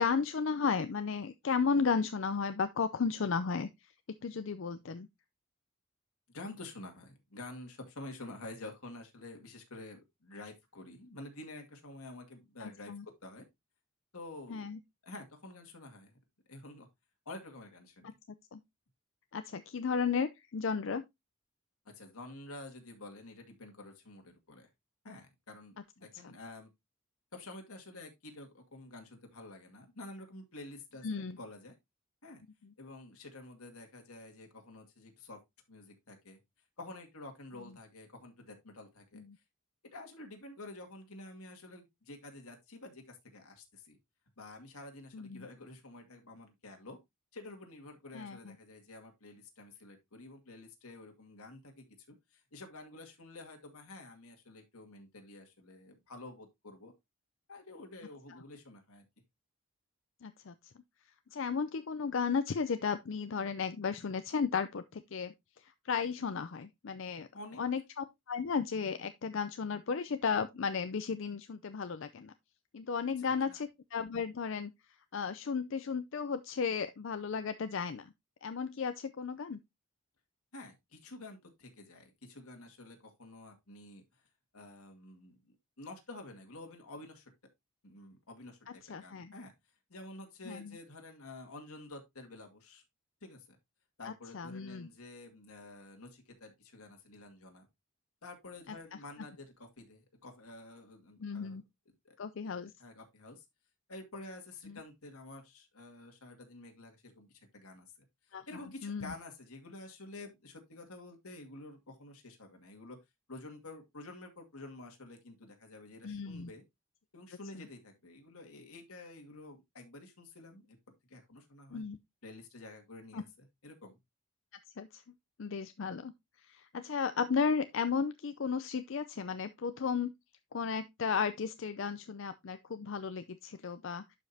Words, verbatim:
গান শোনা হয়? মানে কেমন গান শোনা হয় বা কখন শোনা হয়? একটু যদি বলতেন। গান তো শোনা হয়। গান সবসময় শোনা হয় যখন আসলে বিশেষ করে ড্রাইভ করি। মানে দিনের একটা সময় আমাকে আ আচ্ছা। ড্রাইভ করতে হয়। তো হ্যাঁ। হ্যাঁ, তখন গান শোনা হয় এবং অনেক রকমের গান শুনি। আচ্ছা, আচ্ছা। আচ্ছা কি ধরনের জনরা? আচ্ছা জনরা যদি বলেন এটা ডিপেন্ড করে হচ্ছে মুডের উপরে। হ্যাঁ? কারণ আচ্ছা, দেখেন আচ্ছা। আম সবসময় তো আসলে একই রকম গান শুনতে ভালো লাগে না। নানান রকমের প্লেলিস্ট আছে হুম। বলা যায়। হ্যাঁ? হু, হু। এবং সেটার মধ্যে দেখা যায় যে কখনো হচ্ছে যে একটু সফট মিউজিক থাকে, কখনো একটু রক অ্যান্ড রোল হুম, থাকে, কখনো একটু ডেথ মেটাল থাকে। হুম। এটা আসলে ডিপেন্ড করে যখন কিনা আমি আসলে যে কাজে যাচ্ছি বা যে কাজ থেকে আসতেছি। বা আমি সারাদিন হুম, আসলে হুম। কিভাবে করে সময়টা আমার গেল, সেটার উপর নির্ভর করে হ্যাঁ, আসলে হ্যাঁ। দেখা যায় যে আমার প্লেলিস্টটা আমি সিলেক্ট করি এবং প্লেলিস্টে ওরকম গান থাকে কিছু। যেসব গানগুলা শুনলে হয়তোবা হ্যাঁ, আমি আসলে একটু মেন্টালি আসলে ভালো বোধ করব। আ যে ওটাই আচ্ছা, ওগুলোই শোনা হয় আরকি। আচ্ছা, আচ্ছা। আচ্ছা এমন কি কোনো গান আছে যেটা আপনি ধরেন একবার শুনেছেন তারপর থেকে প্রায়ই শোনা হয়? মানে অনেক অনেক সময় হয় না যে একটা গান শোনার পরে সেটা মানে বেশিদিন শুনতে ভালো লাগে না। কিন্তু অনেক আচ্ছা, গান আচ্ছা। আছে সেটা আবার ধরেন আ শুনতে, শুনতেও হচ্ছে ভালো লাগাটা যায় না। এমন কি আছে কোনো গান? হ্যাঁ, কিছু গান তো থেকে যায়। কিছু গান আসলে কখনো আপনি আম নষ্ট হবে না। এগুলো অবিন অবিনশ্বর টা উম অবিনশ্বর আচ্ছা টাইপের গান। হ্যাঁ, হ্যাঁ? যেমন হচ্ছে হ্যাঁ। যে ধরেন আ অঞ্জন দত্তের 'বেলাবোস', ঠিক আছে? তারপরে আচ্ছা ধরে হুম। নেন যে আ নচিকেতার কিছু গান আছে 'নীলাঞ্জনা'। তারপরে ধরেন আচ্ছা। মান্না দের 'কফি ডে' কফ আ হুম, আ হুম। কফি ইয়েতে হাউস। হ্যাঁ, 'কফি হাউস'। এরপরে আছে হুম। শ্রীকান্তের 'আমার আ সারাটা দিন মেঘলা আকাশ' এরকম কিছু একটা গান আছে। আহা! এরকম কিছু হুম। গান আছে যেগুলো আসলে সত্যি কথা বলতে এগুলোর কখনো শেষ হবে না। এগুলো প্রজন্ম পর প্রজন্মের পর প্রজন্ম আসলে কিন্তু দেখা যাবে যে এরা হুম, শুনবে ঠিক এবং শুনে বলেছেন। যেতেই থাকবে। এগুলো এ এইটা এগুলো একবারই শুনছিলাম। এরপর থেকে এখনো শোনা হয়। হুম। প্লেলিস্টে জায়গা করে নিয়ে আছে। এরকম। আচ্ছা, আচ্ছা। বেশ ভালো। আচ্ছা আপনার এমন কি কোনো স্মৃতি আছে? মানে প্রথম কোন একটা আর্টিস্টের গান শুনে আপনার খুব ভালো লেগেছিল বা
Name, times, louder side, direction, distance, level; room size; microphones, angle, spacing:
voice 1, 0.0-3.7 4.2-5.1 12.6-13.0 14.5-14.8 18.5-18.6 19.3-21.0 26.2-26.3 31.0-31.4 39.1-39.4 45.1-45.4 48.1-48.6 60.2-60.5 61.3-67.3 67.6-72.3 72.7-74.7 75.1-78.1 78.4-79.6 88.9-89.3 90.4-90.8 94.0-94.9 98.7-98.8 101.2-101.6 102.2-102.7 104.7-104.8 108.3-108.4 108.8-109.1 116.0-116.5 121.7-122.0 123.1-123.2 124.8-125.0 125.4-126.1 126.5-130.1 130.5-134.0, left 5 dB, 60° left, 0.5 m, -34 dB
voice 2, 6.3-13.4 14.1-14.7 15.0-16.2 16.5-16.9 17.3-18.1 22.0-24.7 25.0-26.7 27.3-31.7 32.2-32.4 32.8-35.4 35.7-36.4 36.8-39.2 39.9-44.0 44.4-47.0 47.3-52.0 52.3-56.9 57.5-59.0 67.3-67.6 73.2-73.6 80.5-84.0 84.5-87.3 87.8-89.5 89.9-92.8 93.2-93.6 94.0-97.7 98.2-101.6 102.0-102.2 102.4-102.5 102.8-103.4 103.9-107.9 108.5-113.0 113.3-116.6 117.1-120.8 121.1-121.8 122.2-124.0, left 2 dB, 85° left, 2.2 m, -49 dB
11.5 x 5.2 x 2.7 m
head